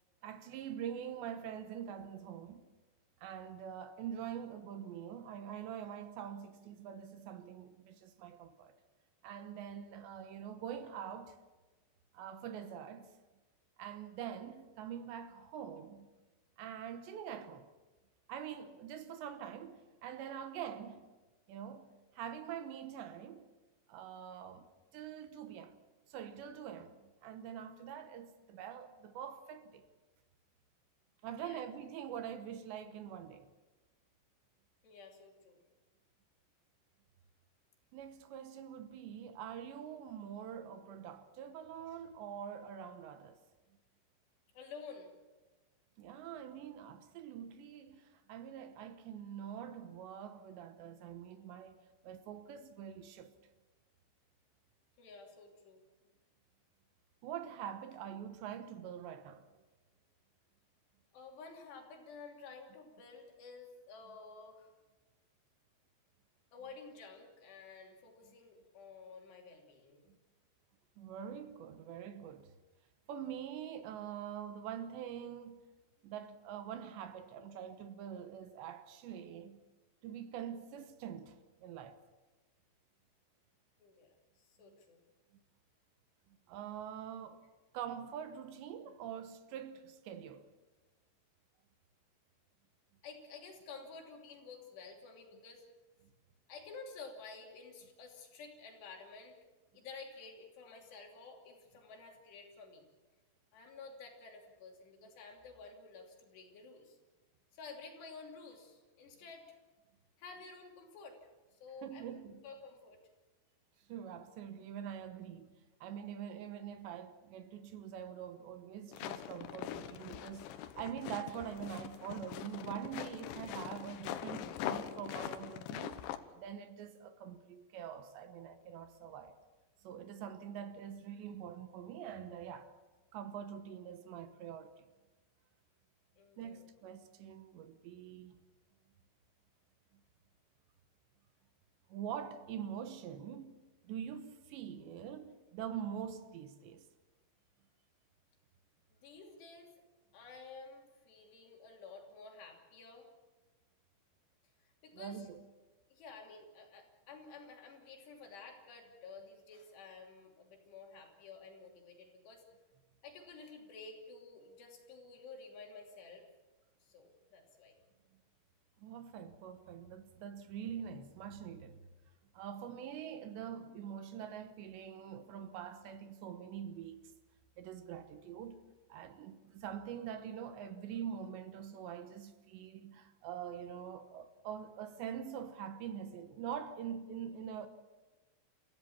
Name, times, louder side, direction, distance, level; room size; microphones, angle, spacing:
voice 1, 0.2-2.6 3.2-8.8 9.2-11.4 12.1-13.1 13.8-16.1 16.6-17.7 18.3-21.1 21.5-23.5 23.9-24.7 24.9-25.8 26.1-29.8 31.2-33.5 37.9-43.4 46.0-51.8 52.0-53.3 57.2-59.5 70.1-70.2 71.0-72.5 73.1-75.6 76.0-79.6 80.0-82.0 84.7-84.8 86.5-87.4 87.7-90.4 111.8-112.4 113.9-115.5 115.8-126.0 126.3-129.4 129.8-132.7 133.1-134.7 136.4-138.4 141.9-146.9 154.9-155.4 168.8-171.8 172.3-177.0 177.6-178.6 178.9-187.7, right 9 dB, 75° right, 3.3 m, -45 dB
voice 2, 31.3-31.6 34.8-35.6 44.6-45.1 55.0-55.8 61.1-64.7 66.5-70.0 83.8-85.0 93.0-95.6 96.5-99.4 99.7-102.8 103.5-107.0 107.5-109.6 110.2-111.2 111.6-112.0 112.4-113.0 136.2-136.7 148.9-149.7 150.1-153.1 154.8-155.3 155.9-162.4 163.0-166.2 166.8-167.8, left 4 dB, 65° left, 5.0 m, -52 dB
sound 1, 118.9-126.2, left 11 dB, 85° left, 3.4 m, -43 dB
29.0 x 16.0 x 7.1 m
omnidirectional pair, 5.2 m